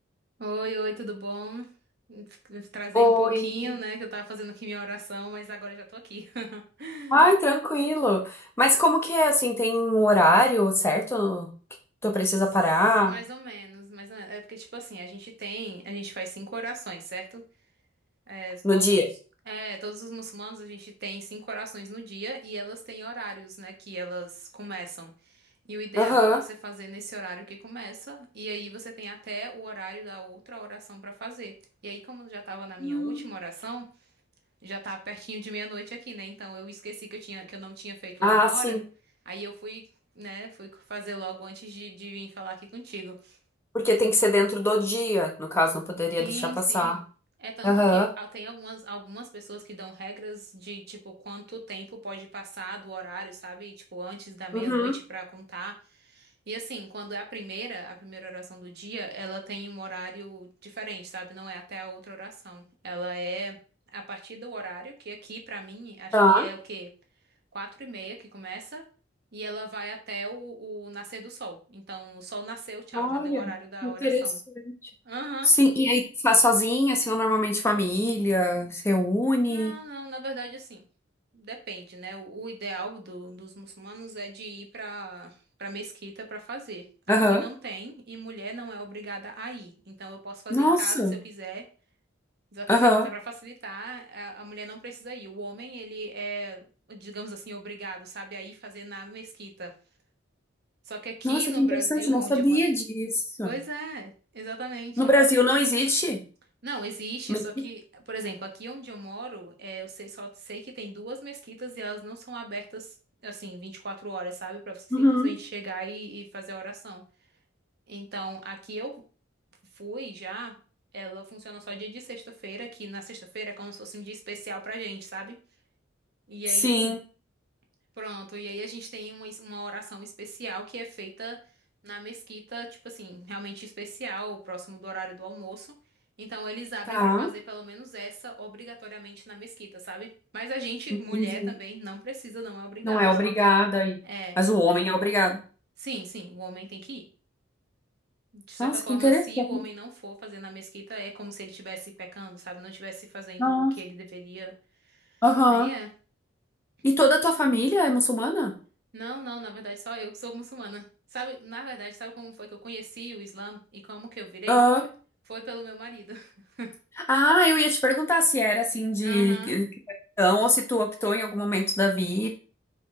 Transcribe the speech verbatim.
Oi, oi, tudo bom? Trazer um Oi. pouquinho, né? Que eu tava fazendo aqui minha oração, mas agora eu já tô aqui. Ai, tranquilo. Mas como que é assim? Tem um horário certo que tu precisa parar? Mais ou menos, mais ou menos. É porque, tipo assim, a gente tem. A gente faz cinco orações, certo? É, No todos dia? os. É, todos os muçulmanos a gente tem cinco orações no dia e elas têm horários, né? Que elas começam. E o ideal é Aham. você fazer nesse horário que começa, e aí você tem até o horário da outra oração pra fazer. E aí, como eu já tava na minha última Hum. oração, já tá pertinho de meia-noite aqui, né? Então eu esqueci que eu, tinha, que eu não tinha feito lá Ah, na hora. sim. Aí eu fui, né? Fui fazer logo antes de, de vir falar aqui contigo. Porque tem que ser dentro do dia, no caso, não poderia deixar Sim, sim. passar. É tanto que Aham. ah, tem algumas, algumas pessoas que dão regras de, tipo, quanto tempo pode passar do horário, sabe? Tipo, antes da meia-noite Uhum. pra contar. E assim, quando é a primeira, a primeira oração do dia, ela tem um horário diferente, sabe? Não é até a outra oração. Ela é a partir do horário, que aqui pra mim, acho que é Tá. o quê? Quatro e meia que começa, e ela vai até o, o nascer do sol. Então, o sol nasceu, tchau, já deu o Olha, horário da oração. interessante. Aham. Sim, e aí tu faz sozinha, assim, ou normalmente família, se reúne? Não, não, na verdade, assim, depende, né? O, o ideal do- dos muçulmanos é de ir pra, pra mesquita pra fazer. Aqui Aham. não tem e mulher não é obrigada a ir. Então eu posso fazer em casa se Nossa. eu quiser, exatamente, até Aham. pra facilitar, a, a mulher não precisa ir. O homem, ele é, digamos assim, obrigado, sabe, a ir fazer na mesquita. Só que aqui Nossa, que no interessante, Brasil, não onde eu moro. sabia disso. Pois é, No exatamente. Brasil não existe? Não, existe, só que, por exemplo, aqui onde eu moro, é, eu sei, só sei que tem duas mesquitas e elas não são abertas, assim, vinte e quatro horas, sabe? Pra você simplesmente Uhum. chegar e, e fazer a oração. Então, aqui eu fui já, ela funciona só dia de sexta-feira, que na sexta-feira é como se fosse um dia especial pra gente, sabe? E aí, Sim. pronto, e aí a gente tem uma, uma oração especial que é feita na mesquita, tipo assim, realmente especial, próximo do horário do almoço. Então eles abrem pra Tá. fazer pelo menos essa obrigatoriamente na mesquita, sabe? Mas a gente, mulher Entendi. também, não precisa, não é Não é obrigado, sabe? obrigada aí. É, Mas o homem é obrigado. sim, sim, o homem tem que ir. De certa Nossa, que forma, se o interessante. homem não for fazer na mesquita, é como se ele estivesse pecando, sabe? Não estivesse fazendo o que Nossa. ele deveria. Aí Aham. é. E toda a tua família é muçulmana? Não, não, na verdade só eu que sou muçulmana. Sabe, na verdade, sabe como foi que eu conheci o Islã e como que eu virei? Ah, Foi pelo meu marido. ah, eu ia te perguntar se era assim de Aham. cristão ou se tu optou em algum momento da vida.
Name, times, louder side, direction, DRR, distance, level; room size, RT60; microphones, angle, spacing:
voice 1, 0.4-1.7 2.1-7.3 13.1-17.4 18.3-19.0 19.5-31.5 31.8-33.8 34.6-38.8 39.2-39.8 40.1-43.4 46.2-47.0 47.4-63.6 63.9-66.9 67.5-68.8 69.3-74.4 75.0-75.5 79.5-80.8 81.3-91.6 92.5-99.7 100.9-102.6 103.4-105.0 106.6-112.9 113.2-117.0 117.9-118.9 119.7-120.5 120.9-125.4 126.3-127.0 128.0-131.4 131.8-135.7 136.2-143.3 144.0-144.4 145.8-147.1 148.3-154.5 154.9-155.1 155.5-155.9 158.9-160.9 161.1-164.6 165.3-166.8 169.0-169.6, right 2 dB, 55° right, 3 dB, 1.3 m, -38 dB
voice 2, 2.9-3.7 7.1-11.5 12.0-13.2 18.6-19.0 25.9-26.4 32.8-33.2 38.2-38.8 43.7-46.4 46.7-47.0 47.6-48.1 54.5-54.9 66.1-66.5 72.9-73.5 73.8-74.2 75.5-79.7 87.1-87.4 90.5-91.1 92.7-93.1 101.2-103.1 103.4-103.5 105.0-106.2 107.3-107.4 114.9-115.3 126.6-127.0 136.9-137.3 141.1-141.5 142.8-144.0 144.4-145.4 148.6-149.6 153.4-153.7 155.2-155.7 156.8-158.5 164.5-164.8 167.1-169.6 170.2-172.3, left 1 dB, 15° left, 3 dB, 1.0 m, -22 dB
5.2 x 4.8 x 3.7 m, 0.37 s
head